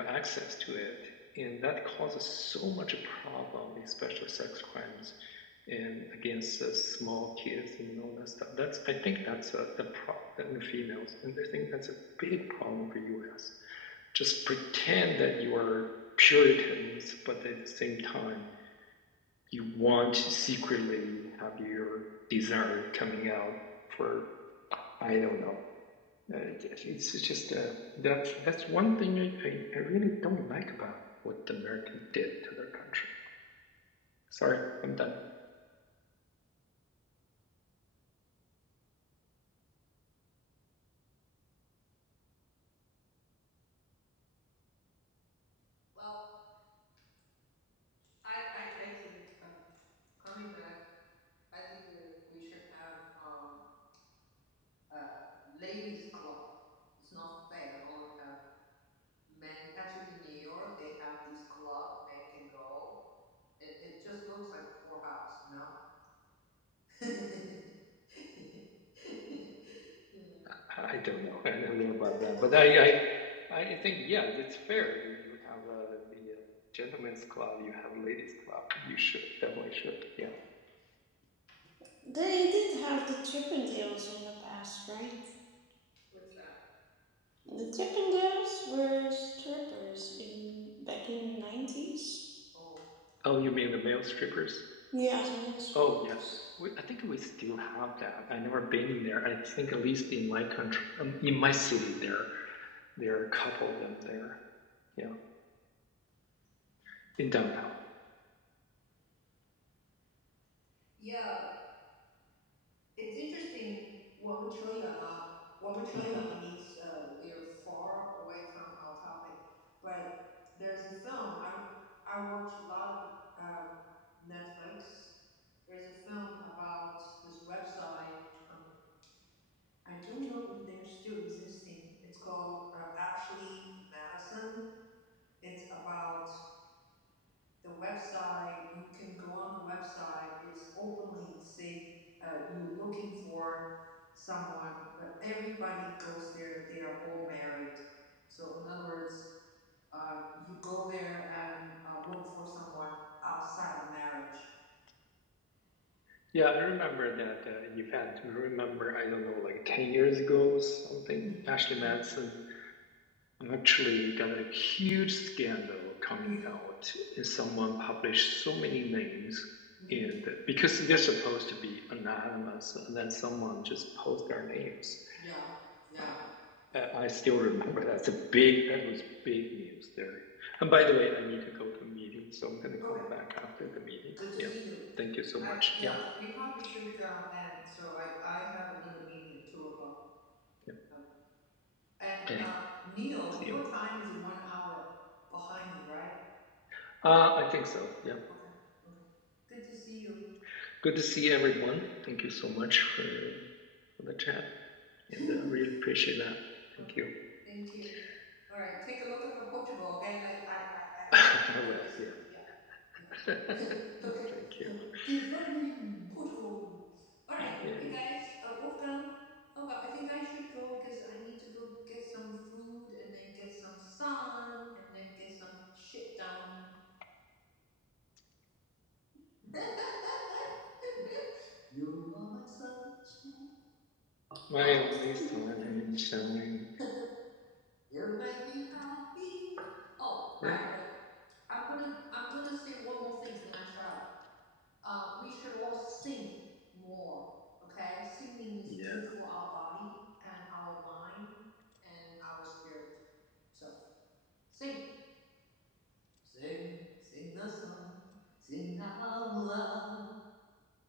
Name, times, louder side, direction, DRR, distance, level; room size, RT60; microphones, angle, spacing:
voice 1, 0.0-15.9 16.2-18.5 19.5-22.0 22.3-23.6 23.9-24.2 24.7-25.6 26.3-31.0 31.2-31.8 32.1-33.1 34.3-35.2 70.5-80.3 93.2-94.6 95.7-96.2 96.6-104.4 105.0-105.2 106.9-107.7 116.0-116.2 156.3-162.7 163.4-169.5 169.9-175.3 176.7-182.8 183.4-184.5 185.0-185.9 192.3-192.5 193.4-193.5 196.7-198.2 200.5-203.4 204.0-204.4 205.1-206.4 206.8-207.1 207.8-208.1 211.1-212.1 212.9-213.6 214.6-214.7 214.9-215.3 217.6-218.0 234.5-236.7 240.4-240.6 248.7-249.0, left 6 dB, 70° left, 8 dB, 0.3 m, -32 dB
voice 2, 48.2-49.6 50.2-50.8 51.5-53.6 54.9-56.4 57.0-58.3 59.3-62.9 63.6-65.7 66.9-67.7 68.1-68.6 68.9-70.5 72.0-72.4 73.5-73.6 80.2-80.3 86.1-86.5 92.5-92.8 111.0-111.5 113.0-113.8 114.2-115.2 115.6-119.3 119.8-120.1 120.6-121.6 122.0-123.1 123.4-123.7 124.2-125.1 125.7-128.2 128.5-128.7 129.8-134.6 135.4-136.4 137.6-141.8 142.2-143.6 144.1-147.7 148.3-149.2 149.9-154.5 161.2-161.4 161.8-161.9 166.2-166.5 169.8-170.1 175.2-175.5 175.9-176.2 182.8-183.1 184.2-184.8 185.4-189.9 190.9-191.0 192.0-194.8 195.3-196.1 198.8-198.9 199.5-200.2 205.1-205.7 206.8-206.9 207.4-207.9 208.5-211.1 211.8-212.0 212.3-212.4 213.0-213.1 213.5-213.7 214.0-214.3 214.6-214.8 215.0-217.0 217.3-219.1 219.5-226.7 229.5-230.5 230.8-231.2 231.7-232.8 234.6-236.3 236.8-237.0 237.9-239.6 240.0-240.9 241.5-244.0 244.8-246.3 246.7-247.2 247.6-251.3 251.8-252.9 253.5-253.7 254.5-254.8 256.2-258.1 258.4-260.0, equal, 50° left, -6 dB, 1.1 m, -43 dB
voice 3, 82.0-85.1 87.5-92.3 94.9-95.8 96.0-96.4 235.2-235.3 239.6-239.7, right 2 dB, 15° right, -1 dB, 0.5 m, -35 dB
4.5 x 2.1 x 4.4 m, 1.5 s
head